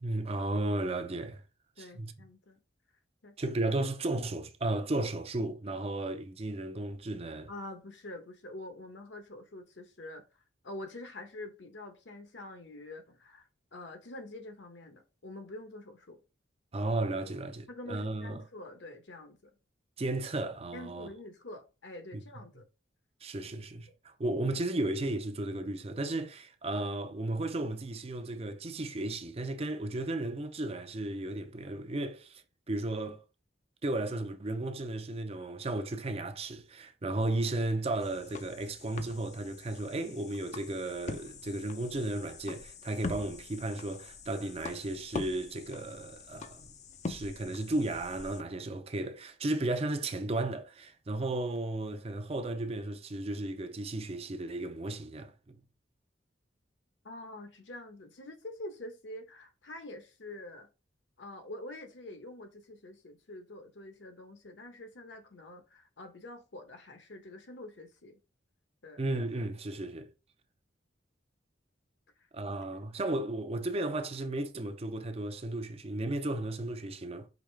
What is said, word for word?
嗯，哦，了解，对，这样的，对，就比较多是做手呃做手术，然后引进人工智能。啊，不是不是，我我们和手术其实，呃，我其实还是比较偏向于，呃，计算机这方面的，我们不用做手术，哦，了解了解，它更多是监呃，测，对，这样子，监测监测和哦，预测，哎，对，这嗯，样子，是是是是，我我们其实有一些也是做这个预测，但是呃，我们会说我们自己是用这个机器学习，但是跟我觉得跟人工智能还是有点不一样，因为比如说对我来说，什么人工智能是那种像我去看牙齿，然后医生照了这个 X 光之后，他就看说，哎，我们有这个这个人工智能的软件，它可以帮我们批判说到底哪一些是这个呃是可能是蛀牙，然后哪些是 OK 的，就是比较像是前端的。然后可能后端就变成说，其实就是一个机器学习的一个模型这样。哦，是这样子。其实机器学习它也是，呃，我我也其实也用过机器学习去做做一些东西，但是现在可能呃比较火的还是这个深度学习。对，嗯嗯，是是是。呃，像我我我这边的话，其实没怎么做过太多深度学习。你那边做很多深度学习吗？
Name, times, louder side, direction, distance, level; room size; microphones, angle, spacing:
voice 1, 0.0-1.4 1.8-2.1 3.4-7.5 16.7-18.4 20.0-21.1 23.2-32.4 32.7-33.2 33.8-46.7 47.1-55.6 69.0-70.1 72.3-77.3, right 2 dB, 35° right, 0.5 m, -34 dB
voice 2, 1.8-2.6 3.2-3.4 7.5-16.2 17.7-19.5 20.7-22.7 57.0-60.7 61.2-68.2 68.8-69.0, left 1 dB, 70° left, 0.9 m, -46 dB
sound 1, 38.0-48.4, left 3 dB, 40° left, 0.5 m, -44 dB
5.1 x 3.2 x 3.2 m
head